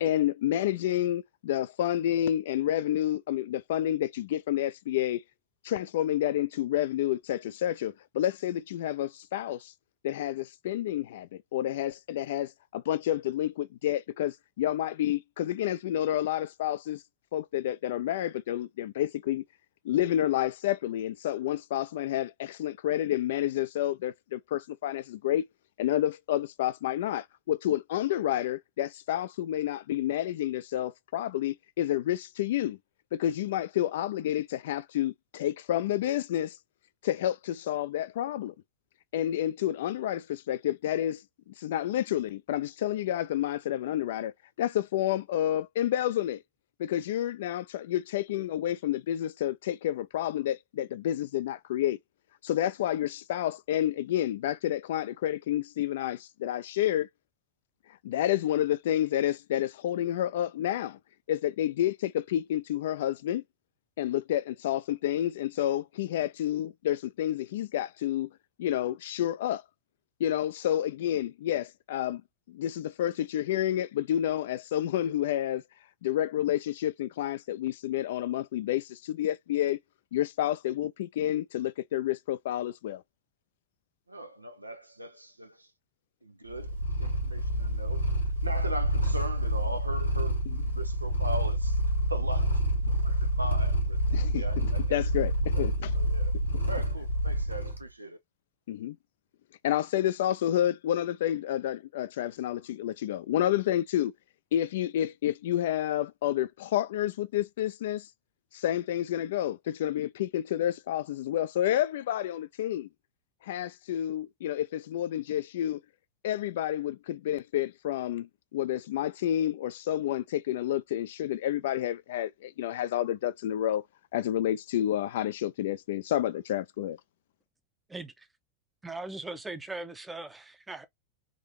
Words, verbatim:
and managing the funding and revenue, I mean, the funding that you get from the S B A, transforming that into revenue, et cetera, et cetera. But let's say that you have a spouse that has a spending habit or that has that has a bunch of delinquent debt because y'all might be, because again, as we know, there are a lot of spouses, folks that, that, that are married, but they're they're basically living their lives separately. And so one spouse might have excellent credit and manage themselves, their, their personal finances great, and other other spouse might not. Well, to an underwriter, that spouse who may not be managing themselves properly is a risk to you, because you might feel obligated to have to take from the business to help to solve that problem. And, and to an underwriter's perspective, that is, this is not literally, but I'm just telling you guys the mindset of an underwriter. That's a form of embezzlement, because you're now try, you're taking away from the business to take care of a problem that, that the business did not create. So that's why your spouse, and again, back to that client that Credit King Steve and I that I shared, that is one of the things that is that is holding her up now, is that they did take a peek into her husband and looked at and saw some things. And so he had to, there's some things that he's got to, you know, shore up, you know. So again, yes, um, this is the first that you're hearing it, but do know, as someone who has direct relationships and clients that we submit on a monthly basis to the S B A, your spouse, they will peek in to look at their risk profile as well. Oh, no, that's that's that's good information to know. Not that I'm concerned at all. Her her risk profile is a lot different than mine. But yeah, I, I that's great. Yeah. All right, cool. Thanks, guys. Appreciate it. Mm-hmm. And I'll say this also, Hood. One other thing, uh, uh, Travis, and I'll let you let you go. One other thing too. If you if if you have other partners with this business, same thing's going to go. There's going to be a peek into their spouses as well. So everybody on the team has to, you know, if it's more than just you, everybody would could benefit from, whether it's my team or someone taking a look to ensure that everybody have had, you know, has all their ducks in the row as it relates to uh, how to show up to the S B A. Sorry about that, Travis. Go ahead. Hey, I was just going to say, Travis, uh,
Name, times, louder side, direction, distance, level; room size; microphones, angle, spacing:
voice 1, 0.0-5.2 5.6-9.7 10.0-17.0 17.3-19.4 19.8-25.5 25.8-32.8 33.1-36.6 37.0-38.5 39.1-41.2 41.5-44.3 44.6-46.4 46.8-52.0 52.4-57.1 58.0-61.0 61.3-63.4 64.0-68.3 68.6-69.6 70.2-72.2 72.5-75.6 76.0-79.8 80.1-83.0 90.5-90.6 94.1-95.9 98.7-99.0 99.6-104.1 104.5-108.1 108.5-112.9 113.4-115.8 116.2-123.8 124.1-127.0, left 12 dB, 55° left, 0.3 m, -29 dB
voice 2, 84.1-85.7 86.2-86.7 87.0-88.1 88.4-91.8 92.1-95.1 95.5-95.7 95.9-96.3 96.7-98.2, right 1 dB, 85° right, 0.6 m, -39 dB
Purr, 86.5-97.8, equal, 90° left, 1.6 m, -28 dB
voice 3, 127.9-128.3 128.8-130.9, right 2 dB, 10° right, 0.7 m, -39 dB
3.7 x 2.7 x 2.9 m
figure-of-eight pair, 90°, 0 cm